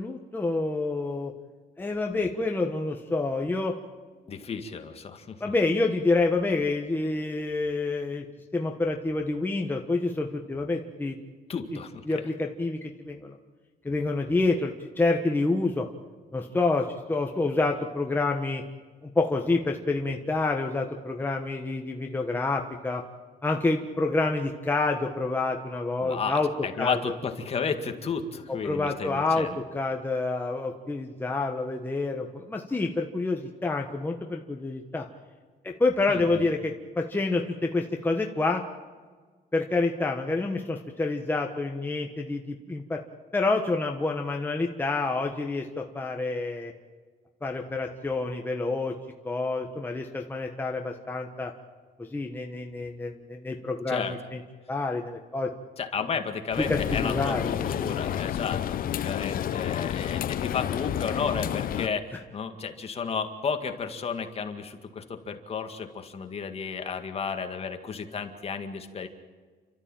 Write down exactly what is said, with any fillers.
Luto, eh vabbè quello non lo so, io Difficile, lo so. vabbè io ti direi vabbè il il sistema operativo di Windows, poi ci son tutti vabbè tutti tutti Tutto, gli okay. applicativi che ci vengono che vengono dietro, c certi li uso, non so, ci sto ho usato programmi un po' così per sperimentare, ho usato programmi di di videografica, anche programmi di C A D ho provato una volta, Wow, cioè hai AutoCAD. provato praticamente tutto, Ho quindi mi stai provato dicendo. AutoCAD a utilizzarlo, a vedere, un po' ma sì, per curiosità, anche molto per curiosità. E poi però devo Mh. dire che facendo tutte queste cose qua, per carità, magari non mi son specializzato in niente di di in pa però c'ho una buona manualità, oggi riesco a fare a fare operazioni veloci, co insomma riesco a smanettare abbastanza così nei nei nei ne nei programmi Certo. principali, nelle cose, ceh a me praticamente è applicativi la tua vari. cultura, esatto, praticamente e e ti fa comunque onore perché, no, ceh ci sono poche persone che hanno vissuto questo percorso e possono dire di arrivare ad avere così tanti anni di espe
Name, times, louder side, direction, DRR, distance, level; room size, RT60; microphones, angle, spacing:
voice 1, 0.0-1.3 1.8-3.7 5.4-8.2 8.5-11.1 12.1-13.4 13.8-15.9 16.3-18.6 19.0-23.0 23.4-26.5 26.8-27.0 28.6-35.0 35.6-38.6 39.5-43.0 43.3-46.7 47.4-48.9 49.2-51.5 52.0-54.4 54.7-55.5 56.7-57.5, left 3 dB, 10° left, 2 dB, 1.4 m, -28 dB
voice 2, 4.3-5.5 11.5-12.2 26.0-29.6 36.1-36.5 53.9-54.2 55.8-69.1, left 6 dB, 35° left, 6 dB, 2.1 m, -33 dB
sound 1, 56.5-61.9, left 10 dB, 60° left, 0.8 m, -30 dB
30.0 x 13.5 x 9.0 m, 1.5 s
cardioid pair, 150°, 17 cm